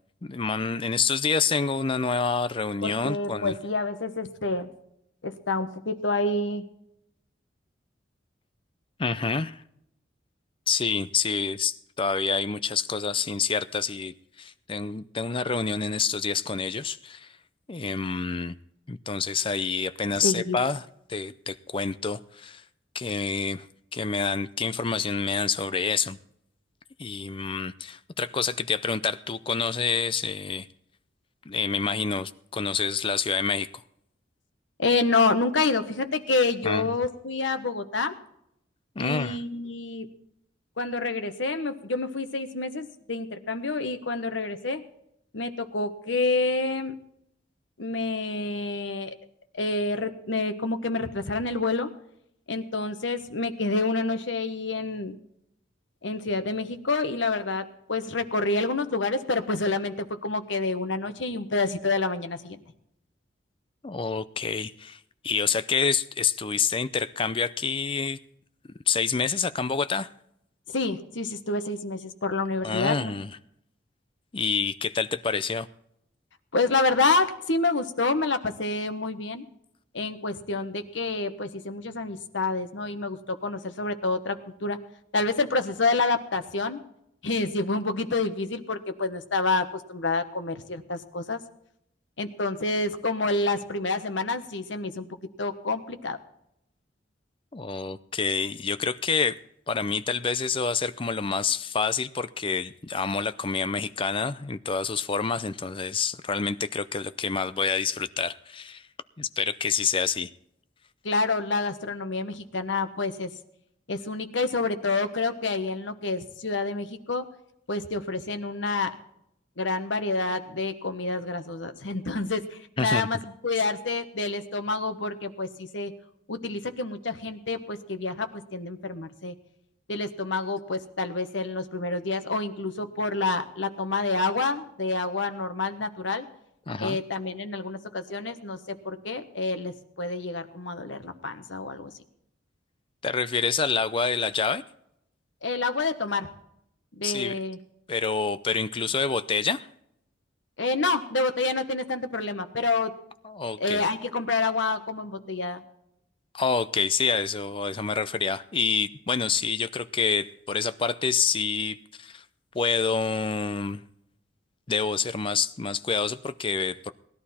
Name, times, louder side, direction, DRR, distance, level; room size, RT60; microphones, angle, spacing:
voice 1, 0.2-3.5 9.0-9.6 10.7-17.3 17.7-18.5 18.9-22.6 22.9-23.7 23.9-26.2 27.0-30.7 31.5-33.7 36.6-36.9 39.0-39.4 63.8-68.2 68.9-70.1 72.6-73.4 74.3-75.7 97.5-99.4 99.7-108.8 109.2-110.3 122.8-123.1 136.7-137.0 143.0-144.6 147.0-147.4 147.9-149.7 153.2-153.8 156.3-162.2 162.5-163.8 164.7-166.9, left 5 dB, 30° left, 14 dB, 0.5 m, -27 dB
voice 2, 2.8-4.7 5.2-6.6 20.1-20.6 34.8-38.1 39.0-40.1 40.8-44.8 45.3-47.0 47.8-49.2 49.5-51.9 52.5-55.1 56.0-62.6 70.7-73.1 76.5-79.4 79.9-84.8 85.1-86.8 87.2-91.4 92.2-95.1 95.4-96.2 111.0-113.3 113.9-117.3 117.7-118.9 119.6-125.9 126.3-129.3 129.9-136.2 136.8-141.9 145.4-146.3 146.9-147.6 150.6-152.9 153.6-155.6, left 3 dB, 80° left, 9 dB, 1.2 m, -28 dB
19.0 x 11.5 x 4.3 m, 0.76 s
head